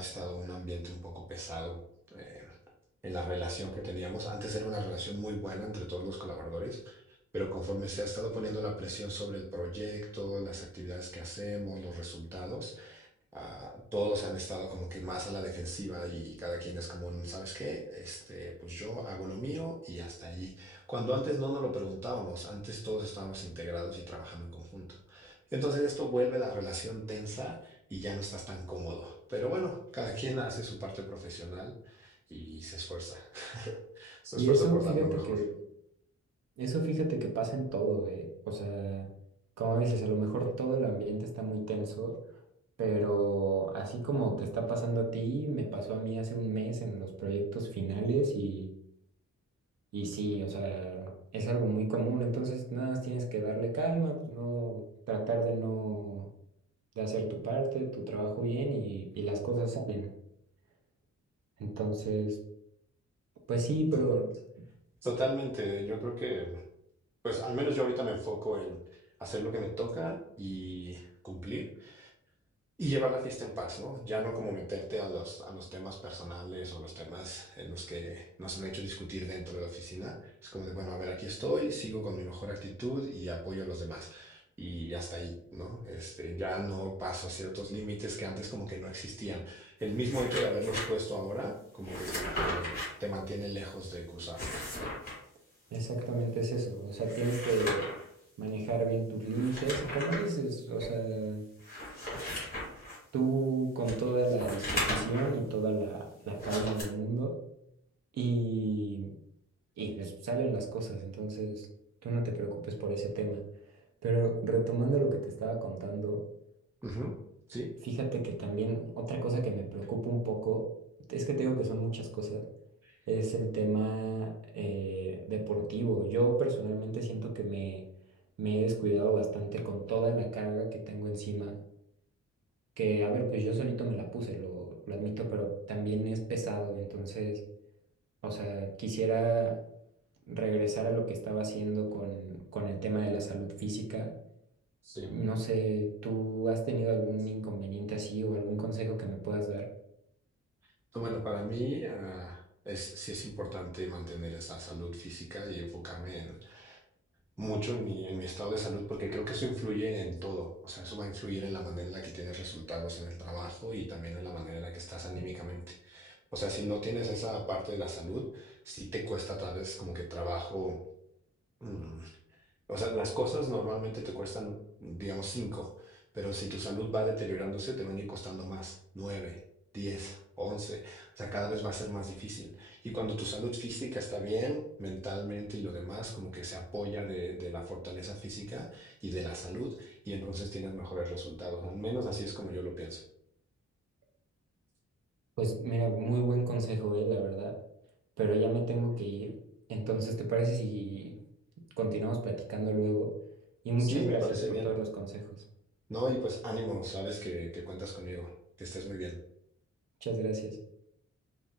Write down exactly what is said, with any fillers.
Ha estado un ambiente un poco pesado eh, en la relación que teníamos. Antes era una relación muy buena entre todos los colaboradores, pero conforme se ha estado poniendo la presión sobre el proyecto, las actividades que hacemos, los resultados, uh, todos han estado como que más a la defensiva y cada quien es como, ¿sabes qué? Este, pues yo hago lo mío y hasta allí. Cuando antes no nos lo preguntábamos, antes todos estábamos integrados y trabajando en conjunto. Entonces esto vuelve la relación tensa y ya no estás tan cómodo. Pero bueno, cada quien hace su parte profesional y se esfuerza. se esfuerza por dar lo mejor. Que... Eso fíjate que pasa en todo, ¿eh? O sea, como dices, a lo mejor todo el ambiente está muy tenso, pero así como te está pasando a ti, me pasó a mí hace un mes en los proyectos finales y, y sí, o sea, es algo muy común, entonces nada más tienes que darle calma, no, tratar de no, de hacer tu parte, tu trabajo bien y, y las cosas salen. Entonces, pues sí, pero... Totalmente, yo creo que, pues al menos yo ahorita me enfoco en hacer lo que me toca y cumplir y llevar la fiesta en paz, ¿no? Ya no como meterte a los, a los temas personales o los temas en los que nos han hecho discutir dentro de la oficina. Es como de, bueno, a ver, aquí estoy, sigo con mi mejor actitud y apoyo a los demás. Y hasta ahí, ¿no? Este, ya no paso a ciertos límites que antes como que no existían. El mismo hecho de haberlos puesto ahora, como que te mantiene lejos de cruzar. Exactamente es eso. O sea, tienes que manejar bien tus límites. ¿Cómo dices? O sea, tú con toda la disposición y toda la, la calma del mundo y, y pues salen las cosas. Entonces, tú no te preocupes por ese tema. Pero retomando lo que te estaba contando, uh-huh. ¿Sí? Fíjate que también otra cosa que me preocupa un poco, es que te digo que son muchas cosas, es el tema eh, deportivo. Yo personalmente siento que me, me he descuidado bastante con toda la carga que tengo encima, que a ver, pues yo solito me la puse, lo, lo admito, pero también es pesado, entonces, o sea, quisiera regresar a lo que estaba haciendo con, con el tema de la salud física. Sí. No sé, ¿tú has tenido algún inconveniente así o algún consejo que me puedas dar? Bueno, para mí uh, es, sí es importante mantener esa salud física y enfocarme en, mucho en mi, en mi estado de salud, porque creo que eso influye en todo. O sea, eso va a influir en la manera en la que tienes resultados en el trabajo y también en la manera en la que estás anímicamente. O sea, si no tienes esa parte de la salud, sí te cuesta tal vez como que trabajo... Mmm, o sea, las cosas normalmente te cuestan, digamos, cinco, pero si tu salud va deteriorándose, te van a ir costando más, nueve, diez, once. O sea, cada vez va a ser más difícil. Y cuando tu salud física está bien, mentalmente y lo demás, como que se apoya de, de la fortaleza física y de la salud, y entonces tienes mejores resultados. Al menos así es como yo lo pienso. Pues mira, muy buen consejo, eh, la verdad, pero ya me tengo que ir. Entonces, ¿te parece si continuamos platicando luego? Y muchas sí, gracias por bien. Todos los consejos. No, y pues ánimo, sabes que, que cuentas conmigo. Que estés muy bien. Muchas gracias.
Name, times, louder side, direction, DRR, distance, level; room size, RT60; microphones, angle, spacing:
voice 1, 0.0-1.8 2.1-2.6 3.0-13.1 13.3-35.5 63.9-64.0 65.0-66.6 67.2-72.1 72.8-94.7 116.8-117.1 117.5-117.7 122.8-123.0 144.8-145.1 150.9-156.8 157.4-170.8 171.6-172.2 172.7-179.4 179.7-193.0 200.0-200.1 203.8-204.7 205.9-208.3 208.6-209.2, right 1 dB, 10° right, -1 dB, 0.3 m, -37 dB
voice 2, 34.4-35.6 36.6-39.1 39.6-42.2 42.8-48.8 49.9-56.3 57.0-60.1 61.6-62.4 63.5-64.3 95.7-97.9 98.4-101.5 103.1-107.4 108.1-109.2 109.8-111.7 112.0-113.5 114.0-116.2 117.8-120.7 121.1-122.5 123.1-127.9 128.4-131.6 132.8-137.4 138.2-139.6 140.3-144.1 145.1-149.7 195.4-197.6 198.2-199.3 199.7-201.2 201.8-203.1 203.6-205.3 210.0-210.6, right 3 dB, 60° right, 2 dB, 0.6 m, -32 dB
Turning book pages, 89.8-90.8 91.8-92.9 94.2-95.1 96.9-98.0 99.3-100.3 100.8-100.9 101.6-103.0 103.8-105.3 106.3-106.8, left 1 dB, 30° left, 1.2 m, -37 dB
2.5 x 2.4 x 3.5 m, 0.74 s
wide cardioid pair, 165°, 29 cm